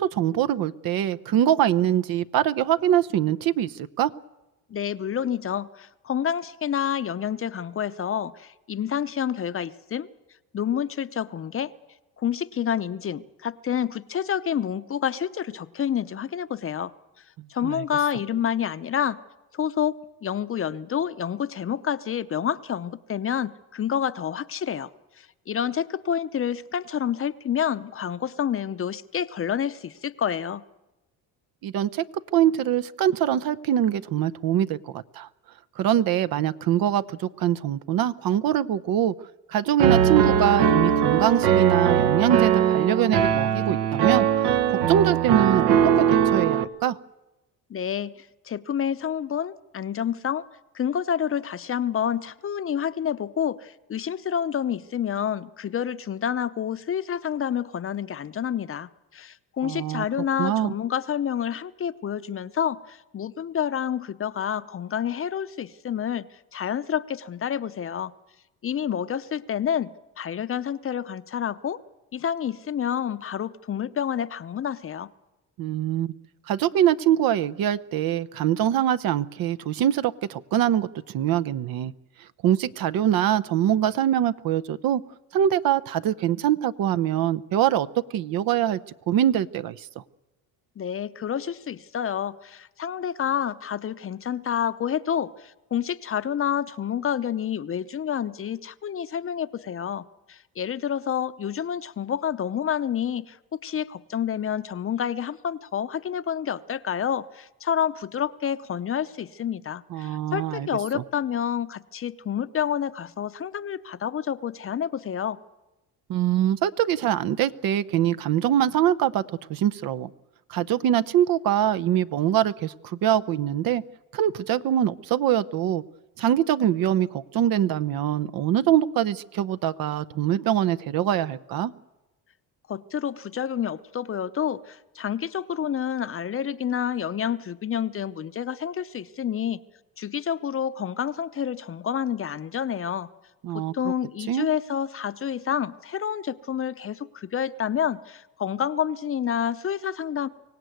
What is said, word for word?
또 정보를 볼 때 근거가 있는지 빠르게 확인할 수 있는 팁이 있을까? 네, 물론이죠. 건강식이나 영양제 광고에서 임상시험 결과 있음, 논문 출처 공개, 공식 기관 인증 같은 구체적인 문구가 실제로 적혀 있는지 확인해 보세요. 전문가 알겠어. 이름만이 아니라 소속, 연구 연도, 연구 제목까지 명확히 언급되면 근거가 더 확실해요. 이런 체크 포인트를 습관처럼 살피면 광고성 내용도 쉽게 걸러낼 수 있을 거예요. 이런 체크 포인트를 습관처럼 살피는 게 정말 도움이 될 것 같아. 그런데 만약 근거가 부족한 정보나 광고를 보고 가족이나 친구가 이미 건강식이나 영양제를 반려견에게 먹이고 있다면 걱정될 때는 어떻게 대처해야 할까? 네, 제품의 성분, 안정성, 근거 자료를 다시 한번 차분히 확인해 보고 의심스러운 점이 있으면 급여를 중단하고 수의사 상담을 권하는 게 안전합니다. 공식 아, 자료나 그렇구나. 전문가 설명을 함께 보여주면서 무분별한 급여가 건강에 해로울 수 있음을 자연스럽게 전달해 보세요. 이미 먹였을 때는 반려견 상태를 관찰하고 이상이 있으면 바로 동물병원에 방문하세요. 음, 가족이나 친구와 얘기할 때 감정 상하지 않게 조심스럽게 접근하는 것도 중요하겠네. 공식 자료나 전문가 설명을 보여줘도 상대가 다들 괜찮다고 하면 대화를 어떻게 이어가야 할지 고민될 때가 있어. 네, 그러실 수 있어요. 상대가 다들 괜찮다고 해도 공식 자료나 전문가 의견이 왜 중요한지 차분히 설명해 보세요. 예를 들어서 요즘은 정보가 너무 많으니 혹시 걱정되면 전문가에게 한 번 더 확인해 보는 게 어떨까요? 처럼 부드럽게 권유할 수 있습니다. 아, 설득이 알겠어. 어렵다면 같이 동물병원에 가서 상담을 받아보자고 제안해 보세요. 음, 설득이 잘 안 될 때 괜히 감정만 상할까 봐 더 조심스러워. 가족이나 친구가 이미 뭔가를 계속 급여하고 있는데 큰 부작용은 없어 보여도 장기적인 위험이 걱정된다면 어느 정도까지 지켜보다가 동물병원에 데려가야 할까? 겉으로 부작용이 없어 보여도 장기적으로는 알레르기나 영양 불균형 등 문제가 생길 수 있으니 주기적으로 건강 상태를 점검하는 게 안전해요. 어, 보통 그렇겠지? 이 주에서 사 주 이상 새로운 제품을 계속 급여했다면 건강검진이나 수의사 상담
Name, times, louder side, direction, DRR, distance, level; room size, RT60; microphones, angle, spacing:
voice 1, 0.0-4.1 17.6-17.8 31.6-35.3 35.8-39.1 39.5-47.0 59.6-60.0 60.4-60.7 75.6-76.1 76.5-80.9 81.1-81.9 82.4-85.0 85.3-88.8 89.1-89.9 109.9-110.7 110.9-111.0 116.1-119.2 119.5-120.1 120.5-123.8 124.1-125.8 126.2-131.7 143.4-143.7 144.3-144.5, right 11 dB, 60° right, 12 dB, 0.8 m, -23 dB
voice 2, 4.7-10.1 10.5-11.7 12.2-16.9 17.5-19.2 19.5-24.9 25.2-30.6 47.7-50.5 50.7-68.1 68.6-71.8 72.1-75.1 90.8-115.4 132.7-139.6 140.0-143.1 143.5-150.3, left 9 dB, 35° left, 13 dB, 0.7 m, -28 dB
Piano, 39.8-46.6, right 9 dB, 75° right, 1.4 m, -20 dB
24.5 x 17.0 x 9.3 m, 1.0 s
cardioid pair, 115°, 41 cm